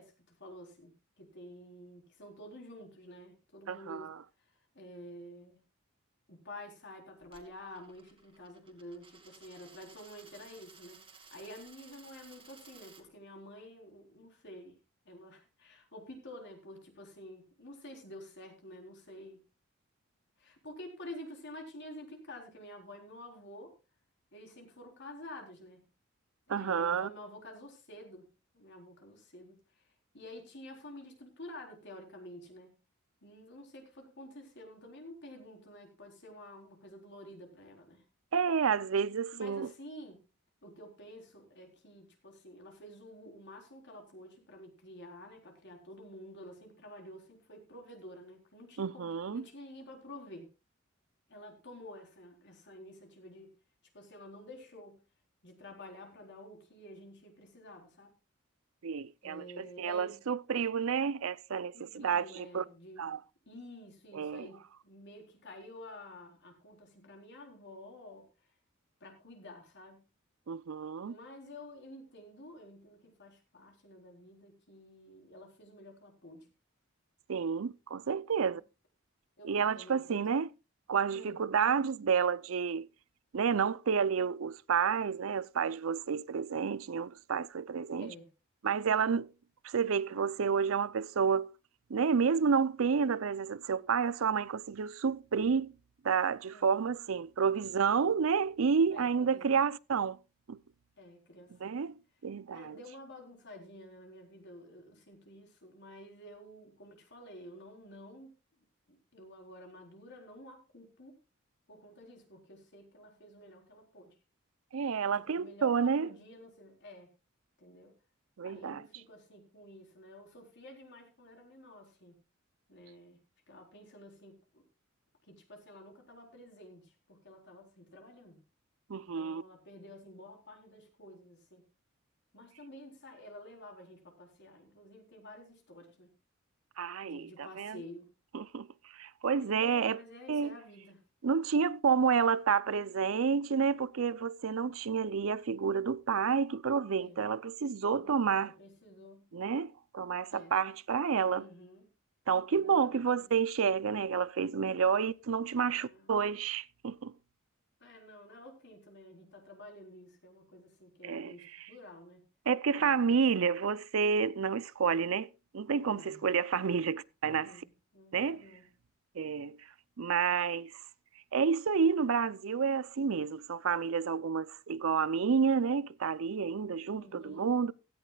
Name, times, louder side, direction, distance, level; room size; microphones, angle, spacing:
voice 1, 0.0-4.2 4.7-5.6 6.3-14.8 15.0-19.4 20.4-23.8 24.3-25.9 26.5-29.6 30.1-32.8 33.2-38.1 39.3-40.2 40.6-50.5 51.3-53.5 53.9-55.0 55.4-58.1 59.2-60.2 61.7-63.1 63.5-68.3 69.0-70.0 71.0-76.5 78.4-78.6 79.4-80.3 81.1-81.4 88.0-88.3 96.5-97.1 98.9-99.6 101.0-101.8 102.5-108.3 108.9-111.1 111.7-114.1 115.1-117.1 117.6-117.9 118.4-122.2 122.7-123.2 123.5-124.6 125.3-128.4 129.1-131.7 132.3-136.1 137.1-138.1 139.3-141.0 147.0-147.2 147.8-149.3 150.3-150.5 151.3-151.8 152.5-153.3 155.5-156.1 157.8-162.3 162.8-163.5 165.9-166.2 167.4-168.7 177.0-177.5, left 1 dB, 60° left, 4.1 m, -50 dB
voice 2, 3.7-4.2 26.5-27.1 38.3-39.7 48.8-49.4 58.8-62.6 63.0-63.2 64.1-64.5 70.5-71.1 77.3-78.6 79.4-80.5 80.9-82.9 83.3-88.1 88.6-89.3 89.6-91.5 91.9-95.7 96.0-100.2 100.5-100.6 101.6-101.9 102.2-102.8 114.7-116.1 118.4-118.8 128.9-129.4 136.8-137.8 138.3-138.7 138.9-140.0 140.3-140.5 141.2-148.5 149.3-151.5 152.3-157.1 161.0-161.7 162.5-165.3 165.5-167.6 168.1-168.4 169.2-169.6 170.0-170.7 171.3-177.7, right 6 dB, 75° right, 0.5 m, -30 dB
Coin (dropping), 7.2-13.0, right 5 dB, 25° right, 2.5 m, -57 dB
16.5 x 14.0 x 2.3 m
head